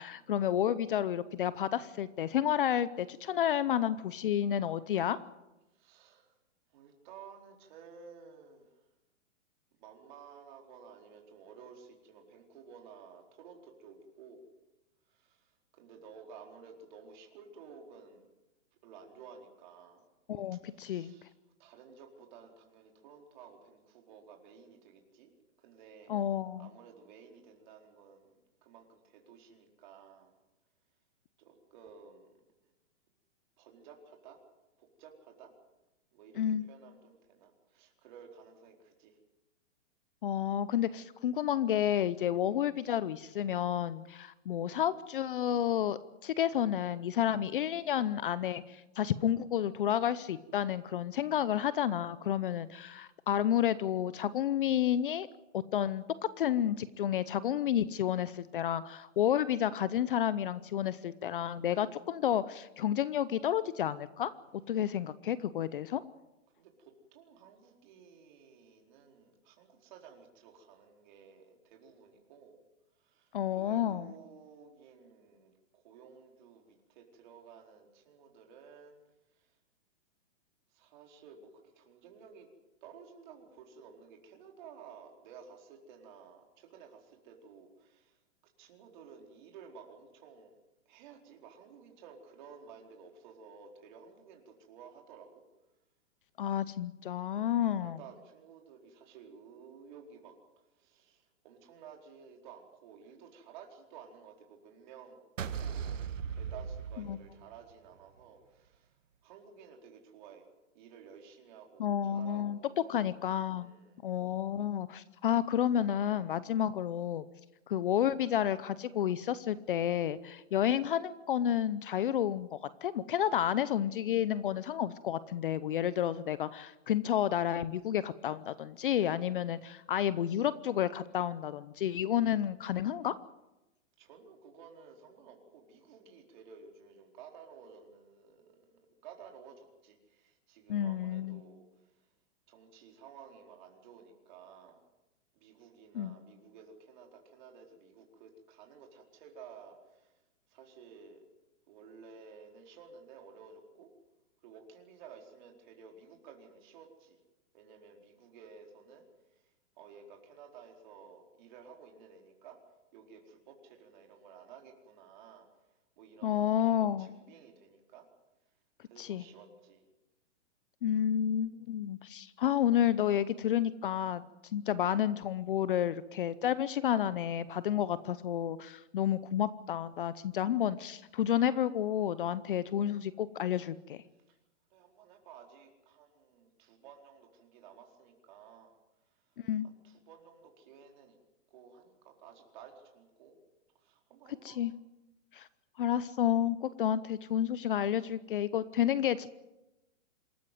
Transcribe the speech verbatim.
그러면 워홀 비자로 이렇게 내가 받았을 때 생활할 때 추천할 만한 도시는 어디야? 어, 일단은 제일 만만하거나 아니면 좀 어려울 수 있지만 밴쿠버나 토론토 쪽이고, 근데 너가 아무래도 너무 시골 쪽은 별로 안 좋아하니까 어, 그치. 다른 지역보다는 당연히 토론토하고 밴쿠버가 메인이 되겠지? 근데 어, 아무래도 메인이 된다는 건 그만큼 대도시니까 조금 번잡하다? 복잡하다? 뭐 이렇게 음. 표현하면 좀 되나? 그럴 가능성이 크지. 어, 근데 궁금한 게 이제 워홀 비자로 있으면 뭐 사업주 측에서는 이 사람이 일, 이 년 안에 다시 본국으로 돌아갈 수 있다는 그런 생각을 하잖아. 그러면은 아무래도 자국민이 어떤 똑같은 직종의 자국민이 지원했을 때랑 워홀 비자 가진 사람이랑 지원했을 때랑 내가 조금 더 경쟁력이 떨어지지 않을까? 어떻게 생각해? 그거에 대해서? 근데 보통 한국인은 한국 사장 밑으로 가는 게 대부분이고, 어, 외국인 고용주 밑에 들어가는 친구들은 사실 뭐 그렇게 경쟁력이 떨어진다고 볼 수는 없는 게, 캐나다 내가 갔을 때나 최근에 갔을 때도 그 친구들은 일을 막 엄청 해야지 막 한국인처럼 그런 마인드가 없어서 되려 한국인 더 좋아하더라고. 아, 진짜. 캐나다 친구들이 사실 의욕이 막 엄청나지도 않고 일도 잘하지도 않는 것 같아. 뭐 몇 명 빼고 대다수가 일을 잘하진 않아서 한국인을 되게 좋아해. 일을 열심히 하고 어, 잘하고. 똑똑하니까. 음, 어, 아, 그러면은 마지막으로 그 워홀 비자를 가지고 있었을 때 여행하는 거는 자유로운 것 같아? 뭐 캐나다 안에서 움직이는 거는 상관없을 것 같은데, 뭐 예를 들어서 내가 근처 나라인 미국에 갔다 온다든지 아니면은 아예 뭐 유럽 쪽을 갔다 온다든지 이거는 가능한가? 전혀 그거는 상관없고, 미국이 되려 요즘에 좀 까다로워졌는 까다로워졌지. 지금 아무래도 음, 정치 상황이 막 안 좋으니까 미국이나 음, 미국에서 캐나다, 캐나다에서 미국 그 가는 것 자체가 사실 원래는 쉬웠는데 어려워졌고, 그리고 워킹 비자가 있으면 되려 미국 가기는 쉬웠지. 왜냐면 미국에서는 어 얘가 캐나다에서 일을 하고 있는 애니까 여기에 불법 체류나 이런 걸 안 하겠구나, 뭐 이런 게 어, 증빙이 되니까 그래서 그치. 쉬웠지. 음, 아, 오늘 너 얘기 들으니까 진짜 많은 정보를 이렇게 짧은 시간 안에 받은 것 같아서 너무 고맙다. 나 진짜 한번 도전해보고 너한테 좋은 소식 꼭 알려줄게. 그래, 한번 해봐. 아직 한 두 번 정도 분기 남았으니까 한 음, 두 번 정도 기회는 있고 하니까 아직 나이도 젊고 한번 해봐. 그치. 알았어. 꼭 너한테 좋은 소식 알려줄게. 이거 되는 게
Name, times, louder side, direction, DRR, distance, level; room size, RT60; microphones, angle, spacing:
voice 1, 0.0-5.2 20.3-21.1 26.1-26.7 36.4-36.6 40.2-55.3 55.5-56.0 56.4-64.3 64.7-66.0 73.3-74.1 96.4-98.0 107.1-107.2 111.8-112.6 112.9-113.7 114.0-117.3 117.7-133.1 140.7-141.4 145.9-146.1 166.2-167.1 169.0-169.2 170.8-174.2 174.5-184.0 189.4-189.7 194.4-194.7 195.3-195.5 195.8-199.3, left 10 dB, 45° left, 16 dB, 0.8 m, -30 dB
voice 2, 5.7-6.3 6.7-8.7 9.8-14.4 15.1-18.3 18.8-20.0 20.7-26.1 26.6-30.3 31.4-32.3 33.6-34.4 34.8-35.5 36.1-36.4 36.7-39.2 66.6-72.6 73.0-79.0 79.3-79.5 80.7-82.5 82.8-88.2 88.4-90.6 90.9-95.4 97.3-109.0 109.2-110.5 110.7-113.0 113.6-114.0 134.0-142.0 142.5-144.8 145.3-150.2 150.5-151.2 151.7-153.9 154.4-157.2 157.5-159.0 159.3-162.6 162.9-165.5 166.0-166.4 166.6-168.1 168.9-169.8 184.3-184.4 184.7-188.7 189.3-189.4 189.6-191.1 191.5-193.4 193.8-194.6, right 6 dB, 40° right, 2 dB, 4.4 m, -54 dB
sound 1, 105.4-107.7, right 7 dB, 85° right, 1.6 m, -38 dB
26.5 x 14.0 x 9.3 m, 0.99 s
hypercardioid pair, 160°, 37 cm